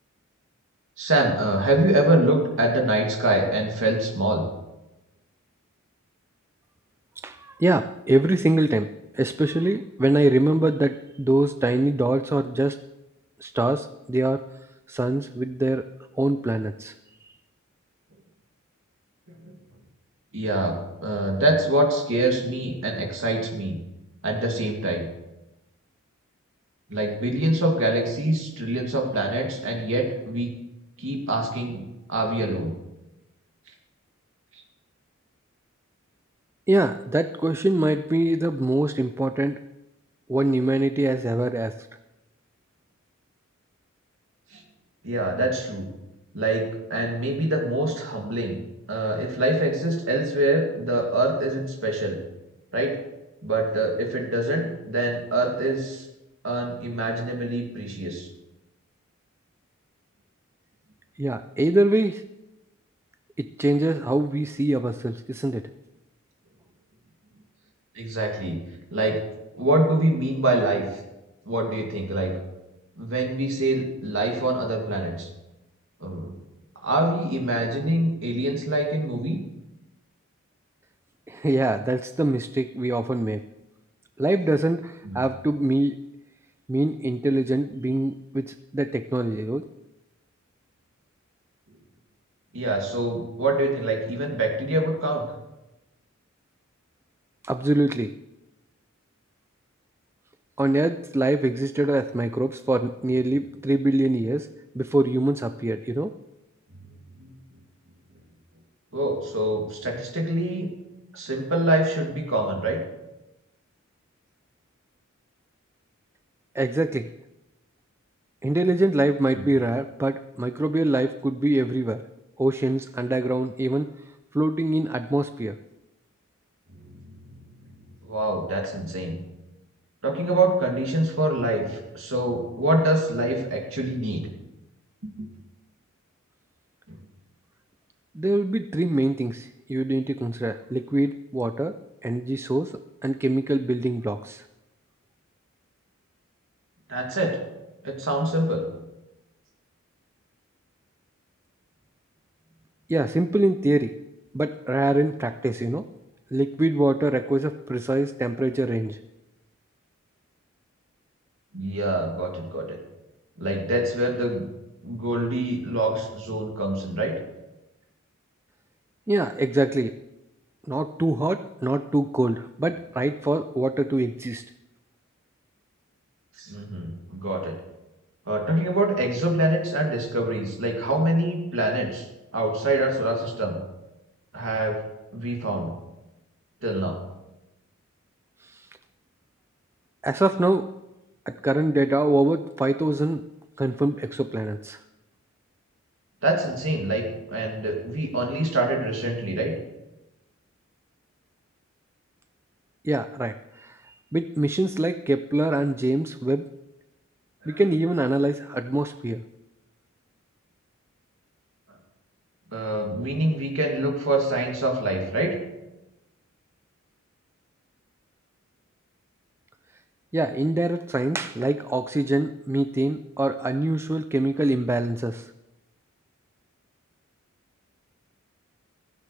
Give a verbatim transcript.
Sam, uh, have you ever looked at the night sky and felt small? Yeah, every single time, especially when I remember that those tiny dots are just stars, they are suns with their own planets. Yeah, uh, that's what scares me and excites me at the same time. Like billions of galaxies, trillions of planets, and yet we keep asking, are we alone? Yeah, that question might be the most important one humanity has ever asked. Yeah, that's true. Like, and maybe the most humbling. Uh, if life exists elsewhere, the Earth isn't special, right? But uh, if it doesn't, then Earth is unimaginably precious. Yeah, either way, it changes how we see ourselves, isn't it? Exactly. Like, what do we mean by life? What do you think? Like, when we say life on other planets, um, are we imagining aliens like in movie? Yeah, that's the mistake we often make. Life doesn't Hmm. have to me, mean intelligent being with the technology. Right? Yeah. So, what do you think? Like, even bacteria would count. Absolutely. On Earth, life existed as microbes for nearly three billion years before humans appeared, you know? Oh, so statistically, simple life should be common, right? Exactly. Intelligent life might be rare, but microbial life could be everywhere. Oceans, underground, even floating in atmosphere. Wow, that's insane. Talking about conditions for life. So, what does life actually need? There will be three main things you need to consider: liquid, water, energy source, and chemical building blocks. That's it. It sounds simple. Yeah, simple in theory, but rare in practice, you know. Liquid water requires a precise temperature range. Yeah, got it, got it. Like that's where the Goldilocks zone comes in, right? Yeah, exactly. Not too hot, not too cold, but right for water to exist. Mm-hmm. Got it. Uh, talking about exoplanets and discoveries, like how many planets outside our solar system have we found till now? As of now, at current data, over five thousand confirmed exoplanets. That's insane. Like, and we only started recently, right? Yeah, right. With missions like Kepler and James Webb, we can even analyze atmosphere. Uh, meaning we can look for signs of life, right? Yeah, indirect signs like oxygen, methane, or unusual chemical imbalances.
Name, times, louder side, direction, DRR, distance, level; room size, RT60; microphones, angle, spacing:
voice 1, 1.0-4.5 19.4-19.5 20.3-23.8 24.2-25.1 26.9-30.5 31.0-31.8 32.1-32.7 44.5-44.6 45.0-45.9 46.3-48.6 48.9-52.2 52.7-53.0 53.4-56.0 56.4-58.3 67.9-68.6 68.9-69.2 69.5-71.0 71.5-72.3 73.0-75.3 76.0-76.3 76.8-79.4 85.0-85.2 92.5-95.3 107.2-107.3 108.9-110.7 111.1-112.8 128.0-129.2 130.0-134.3 135.2-135.3 146.9-147.4 147.8-148.6 161.5-162.8 163.4-164.4 164.8-167.2 176.4-177.5 178.3-182.0 182.3-183.6 184.3-184.8 185.1-185.7 186.6-187.0 196.2-199.5 207.4-207.6 212.5-215.4, right 1 dB, 70° right, 1 dB, 2.6 m, -25 dB
voice 2, 7.2-12.8 13.4-14.4 14.9-15.8 16.1-16.9 36.7-39.6 40.3-41.9 61.2-62.2 63.4-65.7 81.3-83.4 84.2-86.0 86.7-89.7 97.4-98.1 100.6-104.5 104.7-106.1 116.5-117.1 118.4-122.0 122.4-123.9 124.3-125.6 138.1-144.4 152.9-154.0 154.3-155.9 156.3-159.0 169.1-170.0 170.7-174.4 188.4-188.7 190.0-190.7 191.3-193.3 193.6-194.8 202.8-206.5 207.5-209.2 220.1-225.3, right 1 dB, 10° right, 9 dB, 0.3 m, -24 dB
16.0 x 15.0 x 3.3 m, 0.95 s
head